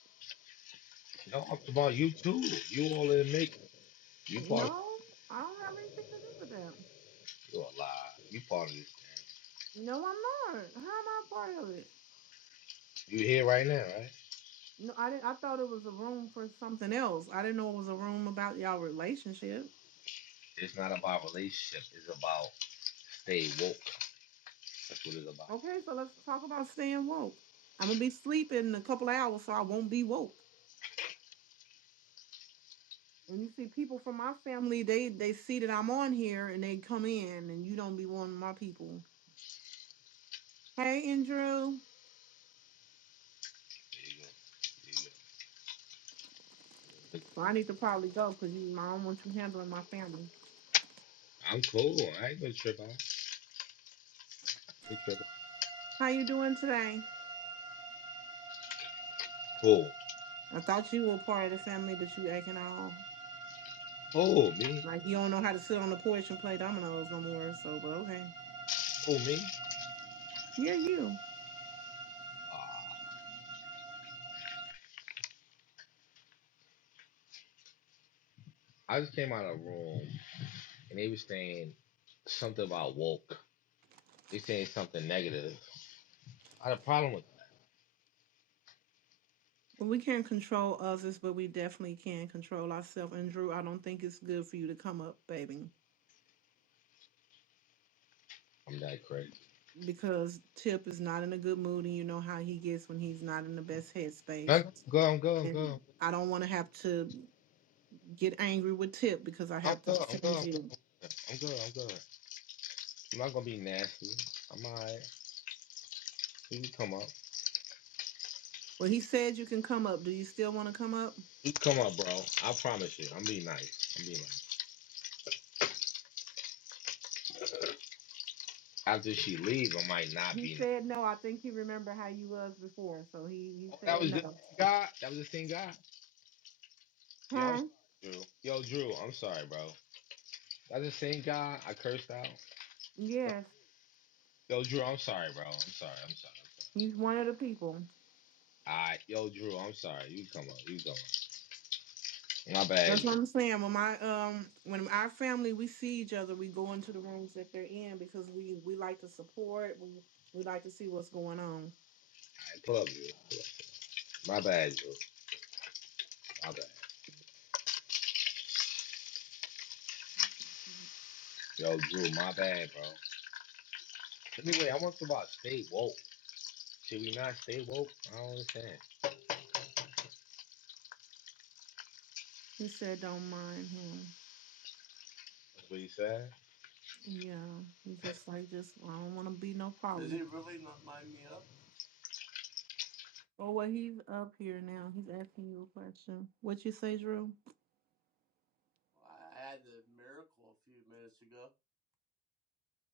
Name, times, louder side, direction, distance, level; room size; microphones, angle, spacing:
voice 1, 0.2-0.8 1.1-3.7 4.3-4.7 6.2-6.8 7.3-9.8 12.7-14.7 20.1-24.1 24.6-25.5 27.8-28.0 30.8-31.2 32.3-32.5 39.4-39.9 40.3-40.4 43.4-44.3 44.6-45.1 45.6-46.3 47.1-47.2 50.7-50.8 51.4-53.7 54.3-55.2 55.6-56.0 58.5-58.9 59.2-59.3 59.6-59.9 63.5-63.8 64.1-64.9 68.7-69.9 70.3-70.5 72.5-72.9 74.3-74.6 74.9-75.0 77.3-77.4 78.9-81.7 82.3-83.4 84.3-86.0 86.6-87.2 98.3-98.4 98.7-99.3 104.5-105.8 109.6-110.5 111.1-118.8 121.6-130.6 133.9-134.2 134.6-135.8 137.3-137.6 138.0-139.8 140.3-140.4 140.7-142.9 144.5-146.3 146.6-146.7 148.7-153.1 162.4-165.9 166.2-166.9 167.5-173.4 173.7-180.4 181.8-181.9 182.2-182.8 183.5-185.3 185.7-186.3 186.8-187.2 188.0-188.1 192.1-192.5 192.8-193.1, left 13 dB, 50° left, 0.4 m, -37 dB
voice 2, 4.4-5.0 5.3-6.8 9.7-11.8 14.8-19.7 25.5-27.3 27.8-30.3 33.3-39.0 40.8-41.8 47.4-50.3 56.0-57.1 60.5-63.0 64.8-68.3 70.6-71.2 84.3-84.4 89.8-95.7 99.7-104.5 105.4-107.3 108.0-110.0 110.2-110.7 118.8-121.2 130.3-134.4 137.3-137.7 143.0-143.5 146.7-147.9 152.9-160.0 160.3-161.7 170.7-170.9 182.6-184.1 187.1-190.2 193.4-197.4, right 11 dB, 65° right, 0.6 m, -36 dB
sound 1, 54.8-74.7, right 3 dB, 40° right, 1.8 m, -45 dB
voice 3, 189.9-191.4 199.0-201.5, right 2 dB, 25° right, 2.3 m, -49 dB
6.7 x 3.2 x 4.7 m
cardioid pair, 145°, 17 cm